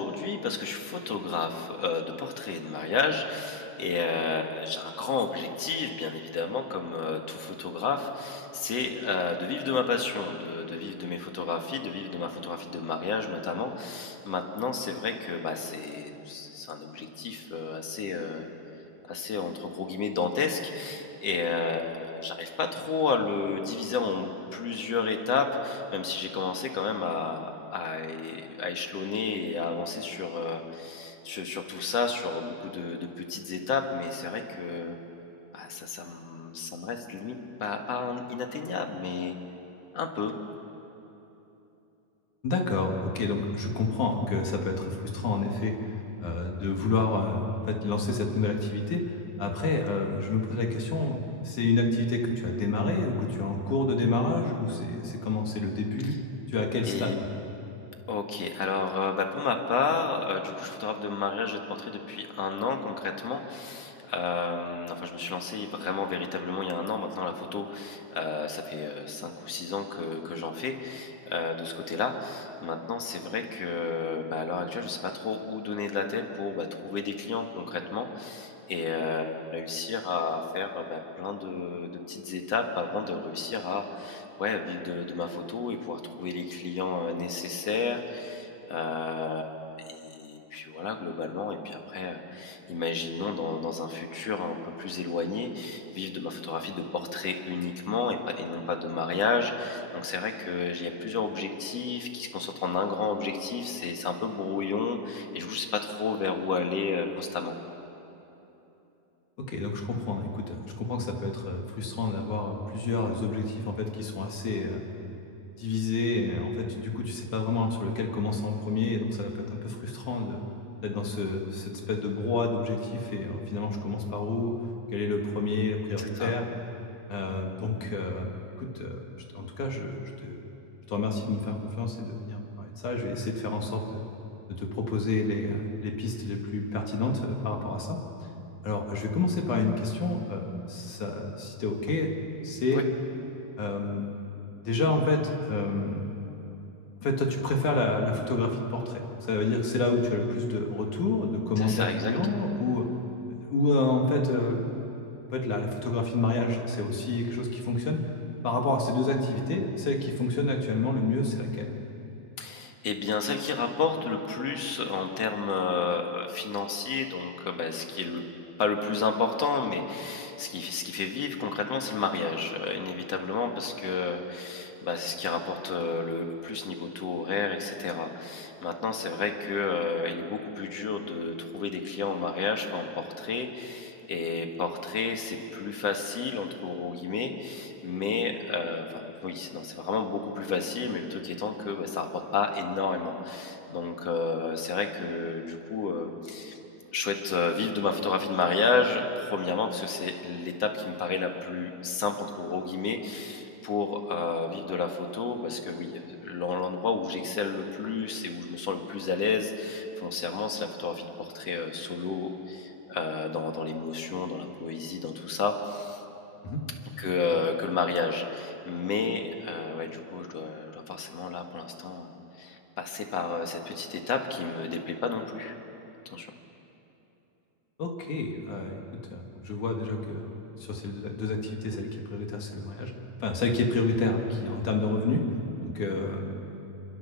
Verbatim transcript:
Aujourd'hui, parce que je suis photographe euh, de portraits et de mariage, et euh, j'ai un grand objectif, bien évidemment, comme euh, tout photographe, c'est euh, de vivre de ma passion, de, de vivre de mes photographies, de vivre de ma photographie de mariage notamment. Maintenant, c'est vrai que bah, c'est c'est un objectif euh, assez, euh, assez, entre gros guillemets, dantesque, et euh, j'arrive pas trop à le diviser en plusieurs étapes, même si j'ai commencé quand même à, à, é- à échelonner et à avancer sur, euh, sur, sur tout ça, sur beaucoup de, de petites étapes, mais c'est vrai que bah, ça, ça, me ça me reste limite pas, pas inatteignable, mais un peu. D'accord, OK, donc je comprends que ça peut être frustrant en effet, heu, de vouloir, heu, en fait, lancer cette nouvelle activité. Après, heu, je me pose la question, c'est une activité que tu as démarrée ou que tu es en cours de démarrage ou c'est c'est comment? C'est le début? Tu es à quel stade? Et ok, alors euh, bah, pour ma part, euh, du coup, je suis photographe de mariage et de portrait depuis un an concrètement. Euh, enfin, je me suis lancé vraiment véritablement il y a un an. Maintenant, la photo, euh, ça fait euh, cinq ou six ans que, que j'en fais euh, de ce côté-là. Maintenant, c'est vrai que bah, à l'heure actuelle, je ne sais pas trop où donner de la tête pour bah, trouver des clients concrètement et euh, réussir à faire bah, plein de, de petites étapes avant de réussir à ouais, vivre de, de ma photo et pouvoir trouver les clients euh, nécessaires. Euh, et puis voilà, globalement. Et puis après, euh, imaginons dans, dans un futur un peu plus éloigné, vivre de ma photographie de portrait uniquement et, pas, et non pas de mariage. Donc c'est vrai que j'ai plusieurs objectifs qui se concentrent en un grand objectif. C'est c'est un peu brouillon et je ne sais pas trop vers où aller euh, constamment. OK, donc je comprends. Écoute, je comprends que ça peut être, heu, frustrant d'avoir plusieurs objectifs en fait qui sont assez, heu, divisés et en fait, du coup, tu sais pas vraiment sur lequel commencer en premier. Et donc ça peut être un peu frustrant de d'être dans ce cette espèce de brouhaha d'objectifs et heu, finalement je commence par où? Quel est le premier C'est ça. prioritaire? Heu, donc heu, écoute, heu, je te en tout cas, je je te je te remercie de me faire confiance et de venir me parler de ça. Je vais essayer de faire en sorte de de te proposer les, heu, les pistes les plus pertinentes, heu, par rapport à ça. Alors, je vais commencer par une question, heu, ça si tu es OK, Oui. c'est, hem, déjà, en fait, hem, en fait, toi, tu préfères la la photographie de portrait. Ça veut dire que c'est là où tu as le plus de retours, de C'est ça, commentaires exact. clients ou ou, heu, en fait, heu, en fait, la la photographie de mariage, c'est aussi quelque chose qui fonctionne? Par rapport à ces deux activités, celle qui fonctionne actuellement le mieux, c'est laquelle? Eh bien, celle qui rapporte le plus en termes euh, financiers, donc euh, bah, ce qui est le- pas le plus important, mais ce qui, ce qui fait vivre concrètement, c'est le mariage, euh, inévitablement, parce que bah, c'est ce qui rapporte euh, le, le plus niveau taux horaire, et cetera. Maintenant, c'est vrai que, euh, il est beaucoup plus dur de trouver des clients au mariage qu'en portrait. Et portrait, c'est plus facile, entre gros guillemets, mais euh, enfin, oui, c'est non, c'est vraiment beaucoup plus facile, mais le truc étant que bah, ça rapporte pas énormément. Donc, euh, c'est vrai que du coup, euh, je souhaite euh, vivre de ma photographie de mariage, premièrement, parce que c'est l'étape qui me paraît la plus simple, entre gros guillemets, pour euh, vivre de la photo, parce que oui, l'en- l'endroit où j'excelle le plus et où je me sens le plus à l'aise, foncièrement, c'est la photographie de portrait euh, solo, euh, dans, dans l'émotion, dans la poésie, dans tout ça, Mmh. que, euh, que le mariage. Mais euh, ouais, du coup, je dois, je dois forcément, là, pour l'instant, passer par euh, cette petite étape qui me déplaît pas non plus. Attention. OK, heu, écoute, heu, je vois déjà que sur ces deux deux activités, celle qui est prioritaire, c'est le mariage. Enfin, celle qui est prioritaire, qui en termes de revenus. Donc, heu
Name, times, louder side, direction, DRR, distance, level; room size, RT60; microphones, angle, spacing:
voice 1, 0.0-18.5 19.1-34.9 35.5-39.4 39.9-40.3 56.8-57.2 58.1-107.6 126.0-126.3 142.7-142.8 151.6-152.1 162.4-168.2 168.6-196.6 196.9-216.0 217.0-225.6 226.1-226.3, left 5 dB, 60° left, 5 dB, 2.7 m, -31 dB
voice 2, 42.4-45.7 46.2-49.0 49.4-56.2 56.5-57.2 109.5-114.8 115.6-120.4 120.8-124.5 124.9-126.5 127.1-129.1 129.3-130.4 130.9-134.0 134.5-138.0 138.6-142.1 142.4-142.8 143.6-144.1 144.6-146.0 147.0-152.9 153.4-154.7 155.3-158.0 158.4-161.8 216.4-216.6 227.8-228.8 229.1-230.3 230.6-232.9 233.2-235.2 235.6-236.4, left 3 dB, 85° left, 2 dB, 3.7 m, -29 dB
27.5 x 26.0 x 7.1 m, 3.0 s
omnidirectional pair, 3.4 m